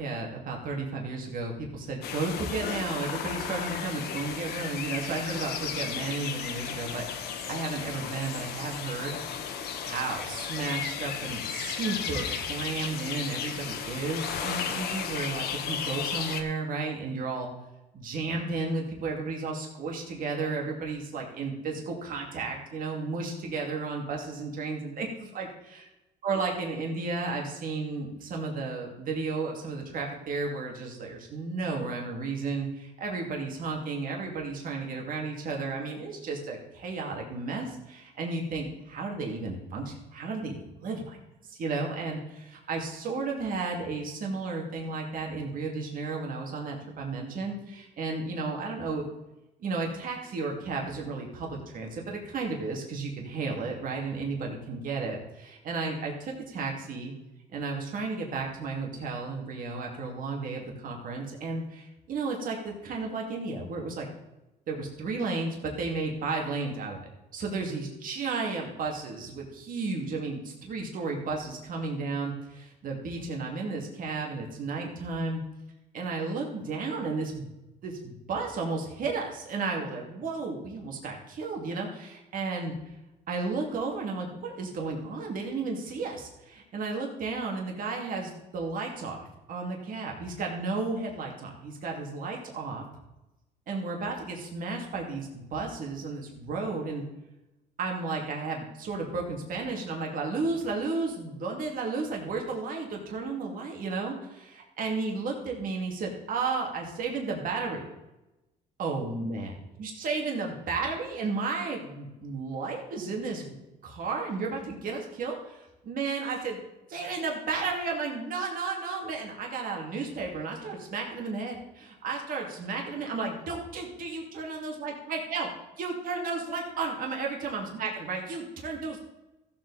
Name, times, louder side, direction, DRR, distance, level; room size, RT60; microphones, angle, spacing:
voice 1, 0.0-9.2 9.8-17.5 17.9-25.8 26.2-41.2 41.4-49.0 49.6-57.1 57.5-64.1 64.7-67.0 67.3-75.4 75.9-77.5 77.8-82.7 83.3-92.8 93.7-97.0 97.8-107.8 108.8-109.5 109.8-116.6 116.9-125.5 125.8-129.0, right 3 dB, 55° right, 0 dB, 2.6 m, -33 dB
sound 1, 2.0-16.4, left 7 dB, 70° left, 1.3 m, -34 dB
15.0 x 7.5 x 4.2 m, 0.97 s
cardioid pair, 110°, 17 cm